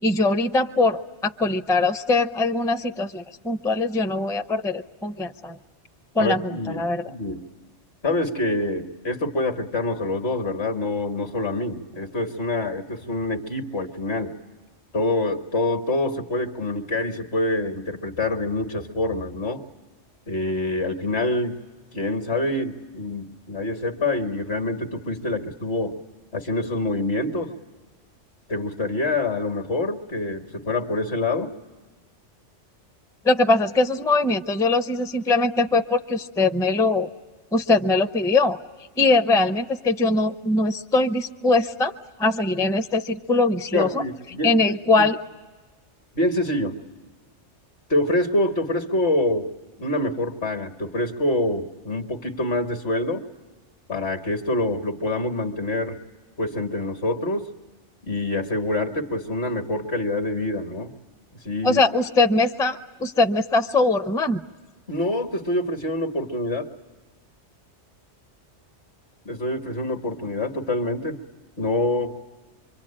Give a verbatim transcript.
Y yo ahorita por acolitar a usted algunas situaciones puntuales, yo no voy a perder confianza A con la ver, Junta, la y, verdad. y sabes que esto puede afectarnos a los dos, ¿verdad? No, no solo a mí. Esto es una, esto es un equipo al final. Todo, todo, todo se puede comunicar y se puede interpretar de muchas formas, ¿no? Eh, al final, quién sabe, mm, nadie sepa y realmente tú fuiste la que estuvo haciendo esos movimientos. ¿Te gustaría a lo mejor que se fuera por ese lado? Lo que pasa es que esos movimientos yo los hice simplemente fue porque usted me lo, usted me lo pidió. Y eh, realmente es que yo no, no estoy dispuesta a seguir en este círculo Yo, vicioso en bien, el cual bien sencillo. Te ofrezco, te ofrezco una mejor paga, te ofrezco un poquito más de sueldo para que esto lo, lo podamos mantener pues entre nosotros y asegurarte pues una mejor calidad de vida, ¿no? o Sí, sea, usted me está, usted me está sobornando. no te estoy ofreciendo una oportunidad, te estoy ofreciendo una oportunidad totalmente. No,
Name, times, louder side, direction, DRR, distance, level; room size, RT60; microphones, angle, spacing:
voice 1, 0.0-5.6 6.1-7.0 33.2-37.1 37.5-38.6 39.0-41.9 42.2-44.0 44.4-45.2 61.6-64.4, left 3 dB, 5° left, 8 dB, 0.5 m, -21 dB
voice 2, 6.2-7.4 8.0-14.3 14.9-19.6 20.3-21.6 21.9-26.0 26.3-27.5 28.5-31.6 43.7-44.8 46.2-46.8 47.9-49.5 49.8-53.3 53.9-56.0 56.4-57.5 58.0-60.9 61.4-61.8 64.9-66.7 69.3-71.2 71.6-72.2, left 2 dB, 60° left, 5 dB, 1.9 m, -26 dB
25.0 x 25.0 x 8.8 m, 1.2 s
omnidirectional pair, 1.2 m